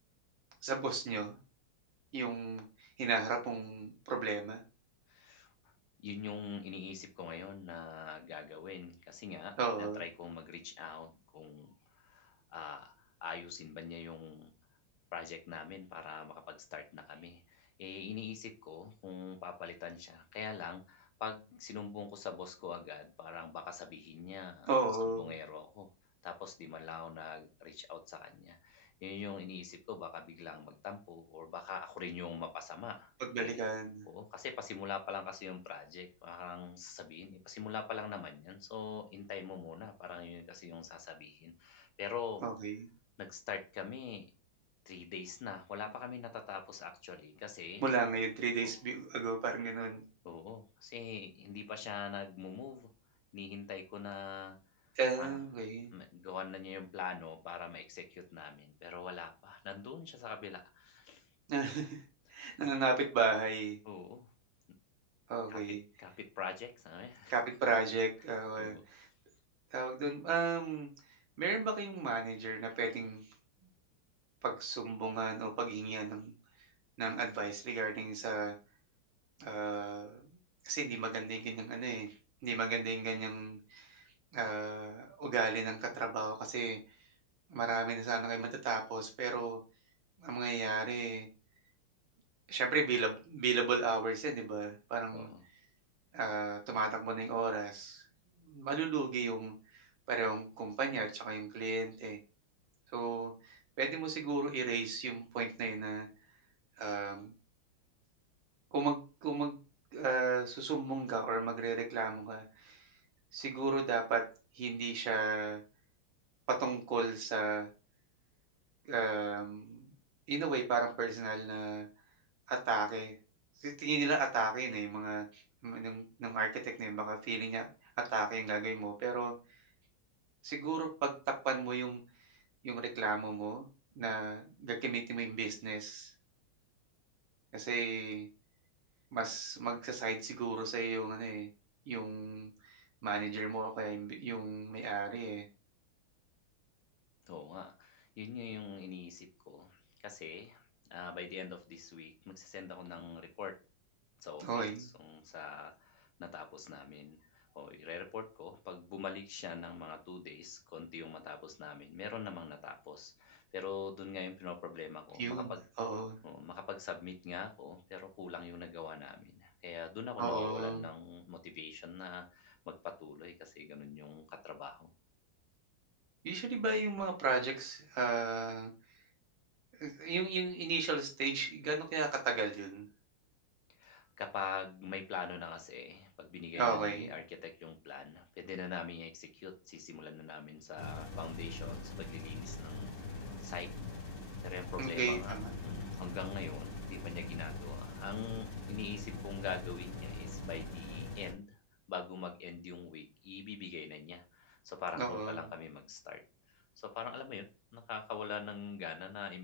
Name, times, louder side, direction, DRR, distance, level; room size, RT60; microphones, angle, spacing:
voice 1, 0.6-1.4 2.1-4.6 9.6-10.0 24.7-25.3 33.2-34.0 42.4-42.9 47.8-50.0 55.0-55.9 61.5-62.0 62.3-63.8 65.3-65.8 67.3-69.1 69.7-70.9 71.4-73.2 74.4-76.3 77.0-78.6 79.4-80.4 80.6-82.1 82.4-84.0 84.3-86.8 87.5-89.6 90.2-91.3 92.5-95.3 96.1-98.0 98.4-102.2 102.9-106.1 106.8-107.3 108.7-109.6 109.9-112.8 113.3-114.3 114.5-115.6 116.5-117.7 118.9-119.9 120.3-121.9 122.5-123.1 123.6-127.7 128.0-129.3 130.4-132.0 132.6-133.7 134.0-136.1 137.5-138.3 139.1-141.5 141.9-145.5 154.4-154.9 165.2-165.5 165.8-166.2 170.2-170.9 176.2-178.7 179.8-182.9 186.5-187.1 194.8-195.5 205.0-205.5, right 4 dB, 70° right, 3 dB, 1.8 m, -35 dB
voice 2, 5.1-5.5 6.0-14.5 15.1-24.7 25.0-25.9 26.2-33.6 34.1-42.4 43.2-44.3 44.9-47.8 48.6-48.7 50.2-52.9 53.3-54.6 55.2-55.4 55.9-61.2 63.9-64.3 65.5-65.6 66.0-67.3 68.6-68.8 95.1-95.4 147.3-150.7 150.9-153.5 154.2-165.6 166.2-174.9 183.8-193.7 194.4-195.4 195.6-201.6 201.9-206.2 206.8-209.4, left 7 dB, 85° left, 6 dB, 1.6 m, -44 dB
sound 1, 190.8-201.3, left 3 dB, 50° left, 0.6 m, -42 dB
4.7 x 3.0 x 3.2 m, 0.31 s
omnidirectional pair, 2.3 m